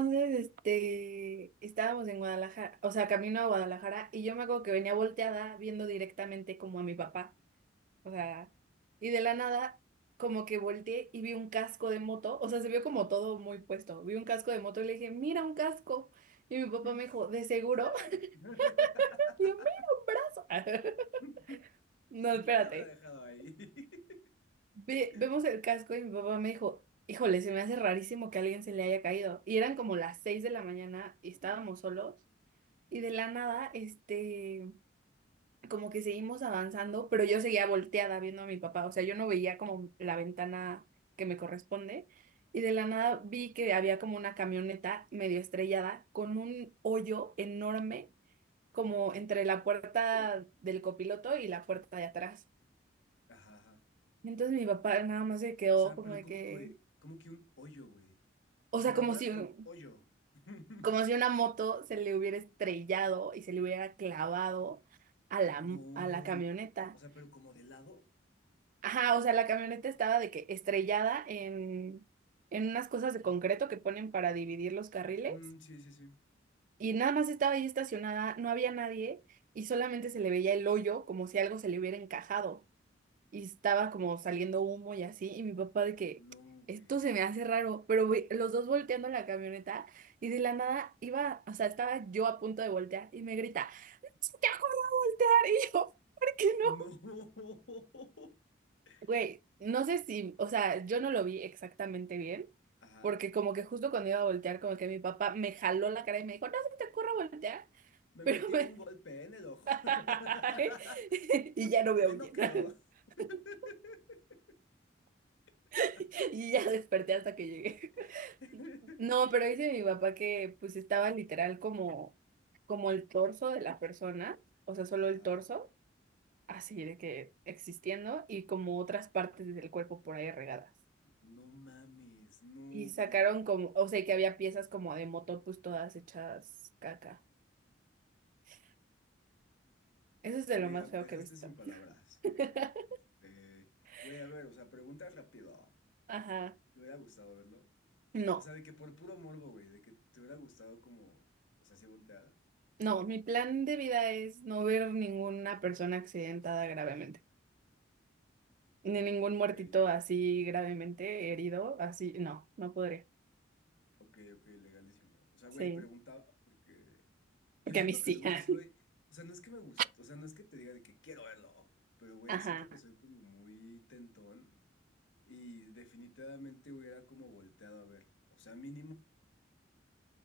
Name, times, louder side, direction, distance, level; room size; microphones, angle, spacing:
voice 1, 0.0-7.3 8.0-8.5 9.0-9.8 10.2-16.1 16.5-18.2 18.6-21.2 22.1-22.8 24.8-26.8 27.1-32.1 32.9-34.7 35.6-40.8 41.2-42.0 42.5-48.1 48.7-52.4 54.2-56.7 58.7-59.5 60.8-64.8 65.3-67.0 68.8-72.0 72.5-75.4 76.8-79.2 79.6-82.6 83.3-86.2 86.7-94.0 94.4-95.9 96.2-96.8 99.1-102.5 103.0-107.6 108.3-108.7 109.7-110.7 111.0-112.7 113.2-113.3 115.7-118.4 119.0-122.1 122.7-124.4 124.7-125.7 126.5-130.7 132.7-136.4 136.8-137.2 140.2-141.3 141.7-141.8 142.2-142.9 143.9-144.1 146.1-146.5 148.1-148.4 152.8-157.2 158.8-163.0 165.6-165.8 167.7-168.6 172.3-172.6, right 6 dB, 45° right, 0.3 m, -34 dB
voice 2, 17.8-18.9 19.2-19.3 21.2-21.6 22.6-24.2 25.1-25.3 43.7-43.9 53.3-53.8 55.7-56.8 57.0-58.2 58.7-60.0 60.4-60.8 65.4-66.5 66.9-68.0 75.3-76.2 86.1-87.0 96.6-98.3 98.8-99.1 102.8-103.2 108.1-111.0 111.6-111.7 112.0-112.7 113.2-114.2 118.0-119.0 125.0-125.4 131.0-133.3 140.5-142.2 143.2-143.7 144.0-145.7 146.7-147.7 148.3-151.2 151.6-152.3 159.5-159.7 164.1-167.0 167.6-168.7 169.1-171.7 172.0-174.5 175.3-178.0 178.3-178.9, left 2 dB, 80° left, 1.5 m, -50 dB
7.9 x 3.9 x 3.7 m
head